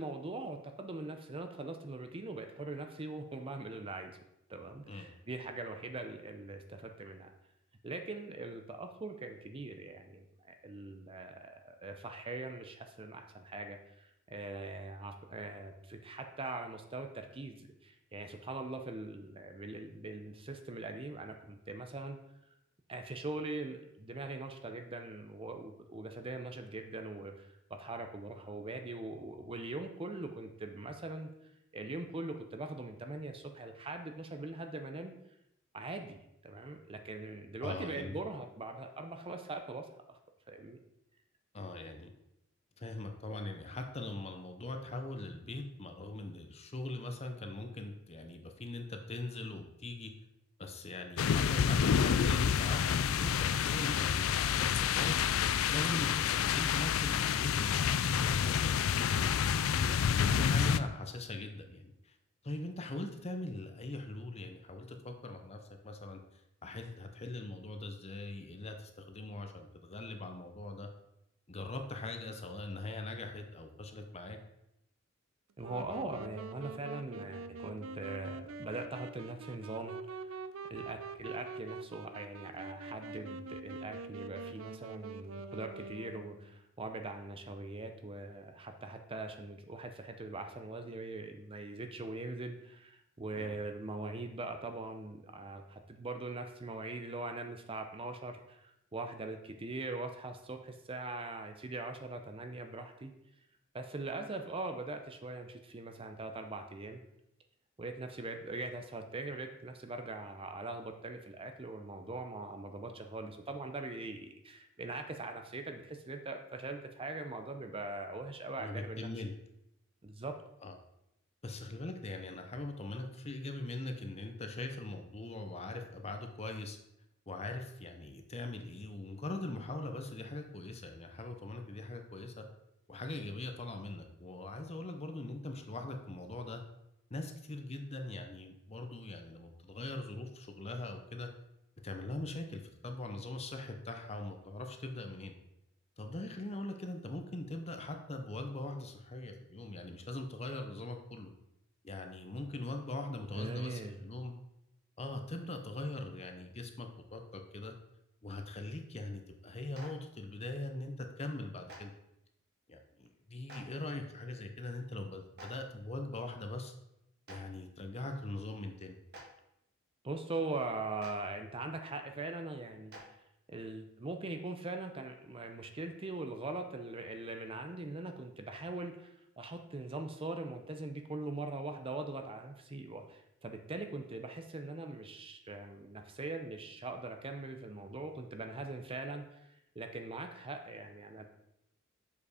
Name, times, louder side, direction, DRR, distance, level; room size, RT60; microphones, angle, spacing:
voice 1, 0.0-4.1 4.5-7.3 7.8-22.2 22.9-31.3 31.7-35.1 35.7-40.2 40.5-40.8 60.3-60.5 75.6-80.4 80.7-103.1 103.7-107.0 107.8-119.1 120.0-120.3 153.3-154.1 170.0-173.0 173.5-189.5 189.7-191.2, right 2 dB, 25° right, 7 dB, 0.7 m, -42 dB
voice 2, 37.6-38.2 41.5-42.1 42.8-50.1 50.6-55.1 55.7-59.8 60.4-62.1 62.4-66.2 66.6-70.9 71.5-74.4 93.3-93.6 118.6-119.3 120.6-120.7 121.4-126.8 127.3-132.4 132.9-136.6 137.1-141.3 141.8-145.3 146.0-151.3 151.8-154.3 155.0-157.7 158.2-161.9 162.7-166.7 167.3-169.0, left 2 dB, 30° left, 5 dB, 0.8 m, -41 dB
sound 1, 51.2-60.8, left 8 dB, 85° left, 0.4 m, -29 dB
Wind instrument woodwind instrument, 75.6-86.5, right 4 dB, 80° right, 0.5 m, -45 dB
Clapping, 159.7-159.9 161.7-161.8 163.5-163.6 165.4-165.5 167.3-167.4 169.1-169.2 171.0-171.1 172.9-173.0, right 1 dB, 55° right, 2.0 m, -48 dB
6.9 x 5.1 x 4.9 m, 0.82 s
head